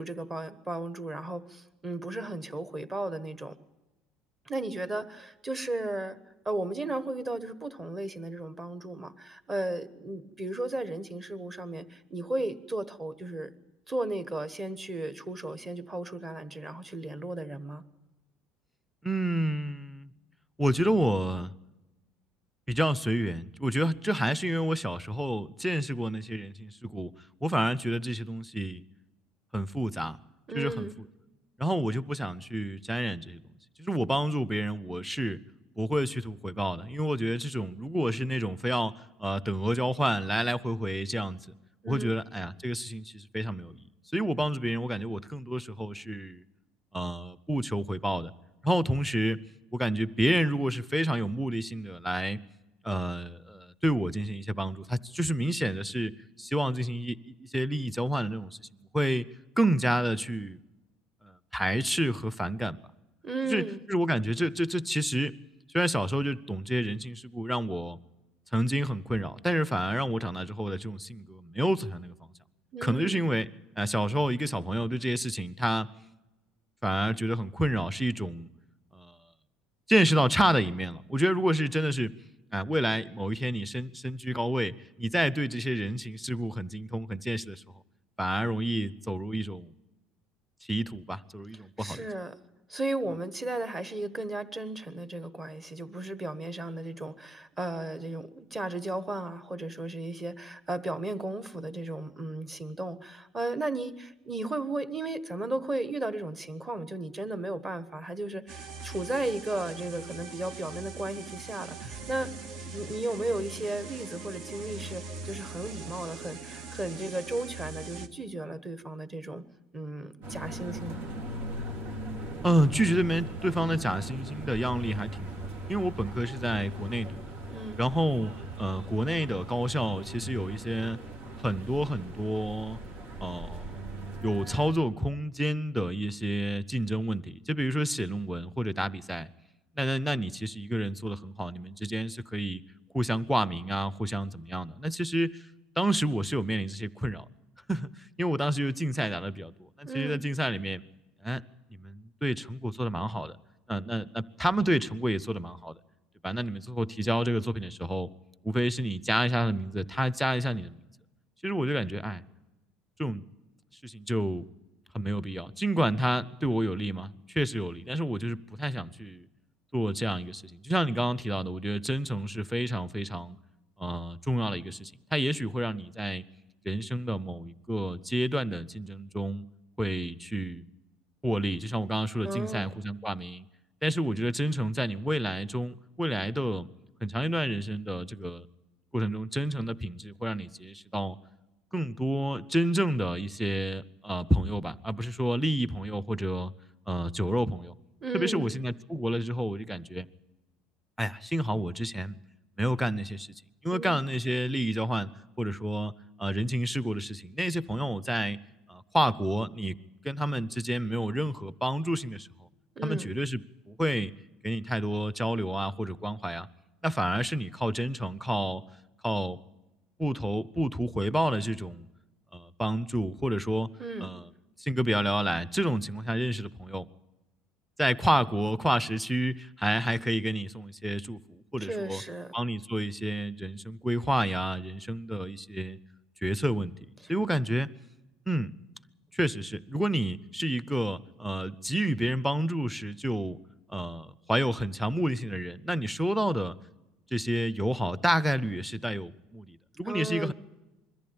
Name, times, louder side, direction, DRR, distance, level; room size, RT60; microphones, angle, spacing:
voice 1, 0.0-3.5 4.5-6.2 6.4-13.5 13.9-17.8 30.5-31.0 41.8-42.1 63.2-63.9 72.7-73.2 91.8-92.4 92.7-112.3 112.7-119.4 119.7-121.0 127.5-127.9 149.9-150.2 182.2-182.8 198.0-198.6 203.7-204.0 212.8-213.1 223.8-224.1 231.6-232.3 249.8-250.3, right 2 dB, 20° right, 12 dB, 1.2 m, -35 dB
voice 2, 19.0-20.1 20.6-21.5 22.7-27.1 27.4-28.8 29.5-30.2 30.5-30.9 31.6-33.4 33.8-35.4 35.8-38.9 39.2-41.4 41.9-43.7 44.1-46.4 46.9-48.3 48.6-49.4 49.7-52.4 52.8-56.1 56.4-59.3 59.6-60.6 61.2-62.8 63.5-63.6 63.9-65.4 65.7-68.0 68.5-72.3 72.8-73.5 73.8-75.9 76.8-78.5 78.9-79.2 79.9-82.1 82.5-87.6 88.2-89.7 90.7-92.1 122.4-127.2 127.8-131.0 131.4-132.8 133.2-133.7 134.2-139.3 139.8-142.6 142.9-145.4 145.8-147.2 147.7-147.9 148.2-150.8 151.2-151.4 151.7-153.4 153.7-155.8 156.2-158.1 158.4-160.8 161.4-162.2 163.0-163.3 163.8-164.4 164.9-169.3 169.7-173.4 173.8-176.2 176.6-179.4 179.8-180.6 181.2-183.5 183.8-186.7 187.0-188.5 188.9-191.2 191.7-196.5 196.9-197.7 198.1-200.1 201.0-202.2 202.6-203.3 203.6-205.1 205.4-205.9 206.2-208.4 208.7-209.7 210.0-212.3 212.8-214.1 214.4-216.5 216.8-218.6 219.0-219.4 220.0-221.9 222.3-223.7 224.0-224.3 224.6-226.9 227.8-232.0 232.3-235.8 236.2-236.7 237.1-237.7 238.3-238.5 239.1-243.4 243.7-246.5 247.1-250.3, right 1 dB, ahead, 16 dB, 0.6 m, -29 dB
sound 1, 108.5-118.1, right 4 dB, 65° right, 1.8 m, -42 dB
sound 2, 120.2-134.7, right 1 dB, 90° right, 3.5 m, -39 dB
22.0 x 14.0 x 8.7 m, 1.0 s
cardioid pair, 130°, 0 cm